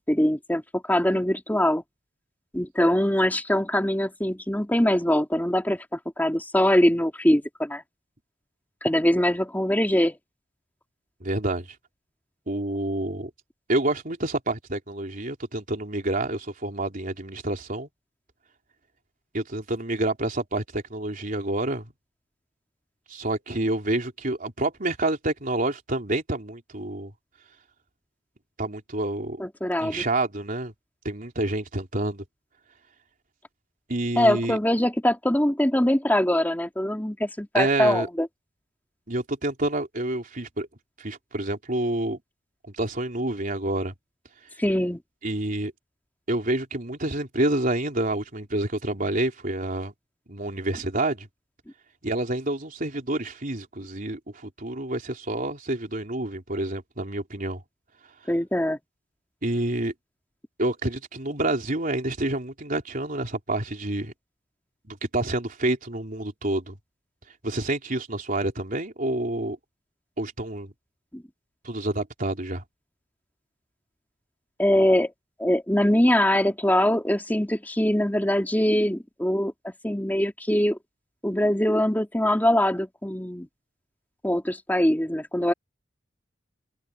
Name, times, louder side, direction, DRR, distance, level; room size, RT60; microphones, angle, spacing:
voice 1, 0.1-1.8 2.5-7.8 8.8-10.2 29.4-30.0 34.2-38.3 44.6-45.0 58.3-58.8 71.1-71.2 74.6-75.1 75.4-80.8 81.2-83.5 84.2-85.5, left 1 dB, 10° left, 2.8 m, -23 dB
voice 2, 11.2-11.7 12.5-13.3 13.7-17.9 19.3-21.9 23.1-27.1 28.6-29.4 29.8-30.7 31.0-32.2 33.9-34.6 37.5-38.1 39.1-40.7 41.0-42.2 42.7-43.9 45.2-45.7 46.3-49.9 50.3-51.3 52.0-57.6 59.4-59.9 60.6-64.1 64.8-66.8 67.4-69.6 70.2-70.7 71.6-72.6, right 2 dB, 50° right, 3.7 m, -28 dB
open air
head